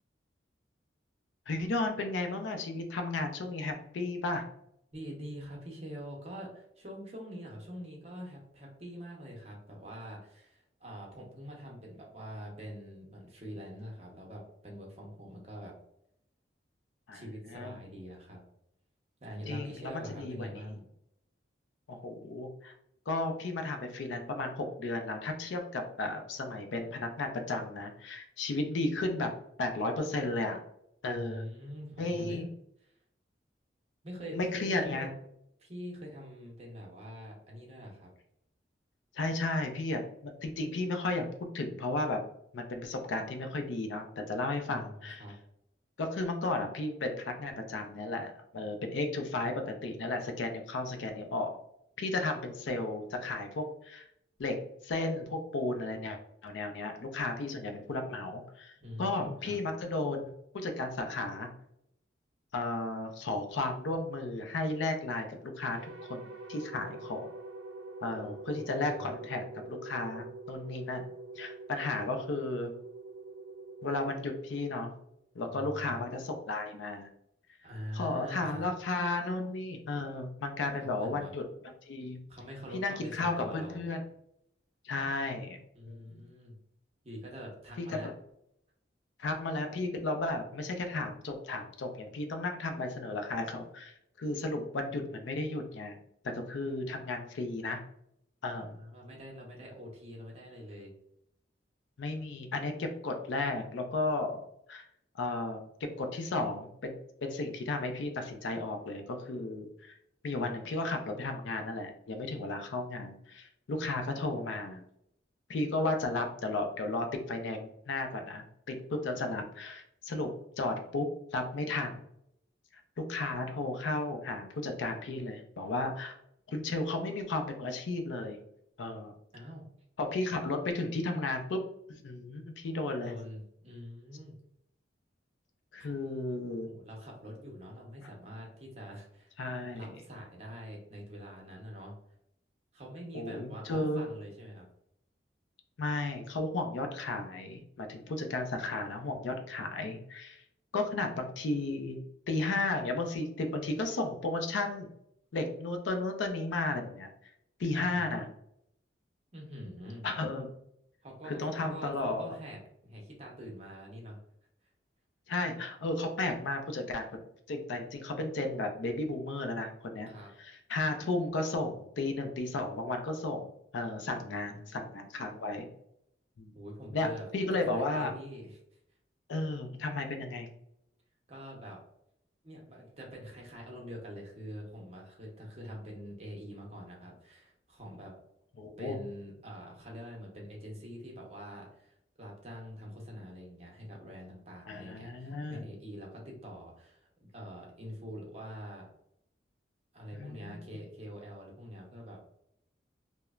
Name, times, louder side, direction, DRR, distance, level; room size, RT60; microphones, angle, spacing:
voice 1, 1.5-4.4 17.1-17.2 17.5-17.7 19.5-20.7 21.9-22.7 23.1-29.3 29.6-30.6 31.0-31.4 32.0-32.5 34.3-35.1 39.1-42.2 42.5-45.2 46.0-51.6 52.0-54.0 54.4-54.6 54.8-58.7 59.0-61.5 62.5-65.8 66.1-67.3 68.0-71.0 71.4-72.7 73.8-74.9 75.3-77.1 77.9-81.4 81.9-82.2 82.7-84.0 84.8-85.6 85.9-86.2 87.8-88.1 89.2-96.0 96.2-97.8 98.4-98.7 102.0-104.4 104.7-104.9 105.2-106.9 107.2-109.9 110.2-114.8 115.5-120.3 120.6-122.0 123.0-126.2 126.5-128.4 128.8-129.1 130.0-131.6 131.9-133.1 135.7-136.7 139.4-139.9 143.1-144.1 145.8-150.4 150.7-152.0 152.3-154.9 155.3-157.1 157.6-158.3 160.0-160.5 161.2-162.2 165.3-167.2 167.5-170.1 170.4-173.5 173.7-175.7 176.4-176.5 176.9-177.1 177.3-178.1 179.3-180.5 188.6-189.0 194.7-195.7 200.1-200.8, left 2 dB, 85° left, 5 dB, 0.4 m, -34 dB
voice 2, 4.9-15.7 17.1-18.4 19.2-20.8 31.1-32.5 32.8-33.0 34.0-35.1 35.6-38.1 44.6-45.4 58.8-59.6 68.2-69.1 75.5-76.0 77.6-78.7 80.7-81.3 82.3-83.9 85.7-86.5 87.0-88.1 98.6-100.9 110.4-110.5 129.3-129.6 133.0-134.3 135.8-135.9 136.6-139.3 139.7-141.9 142.7-144.7 157.9-158.1 159.3-160.1 161.0-164.2 170.1-170.3 174.3-174.7 176.5-177.3 177.5-178.6 181.3-181.8 182.4-188.1 188.8-198.9 199.9-202.2, equal, 35° right, -1 dB, 0.7 m, -45 dB
sound 1, 65.7-75.0, right 2 dB, 85° right, 0.4 m, -46 dB
3.0 x 2.0 x 2.3 m, 0.74 s
head